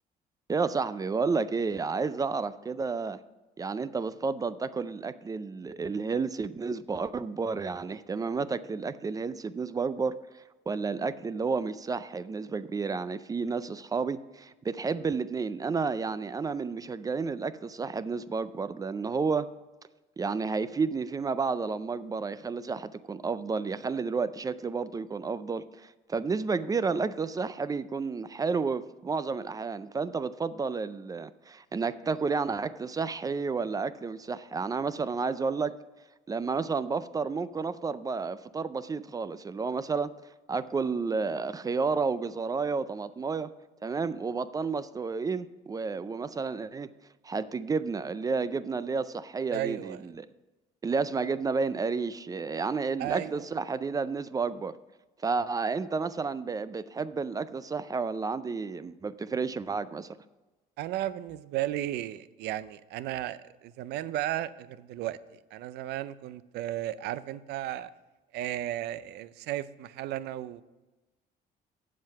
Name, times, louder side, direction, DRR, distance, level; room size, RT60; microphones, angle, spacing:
voice 1, 0.5-3.2 3.6-10.1 10.7-19.5 20.2-35.8 36.3-40.1 40.5-43.5 43.8-46.9 47.2-50.3 50.8-54.7 55.2-60.1, right 4 dB, 20° right, 15 dB, 0.3 m, -31 dB
voice 2, 49.5-50.1 53.0-53.5 60.8-65.2 65.5-67.9 68.3-70.6, right 13 dB, 80° right, 16 dB, 0.5 m, -34 dB
7.8 x 7.5 x 5.6 m, 1.1 s
cardioid pair, 110°, 17 cm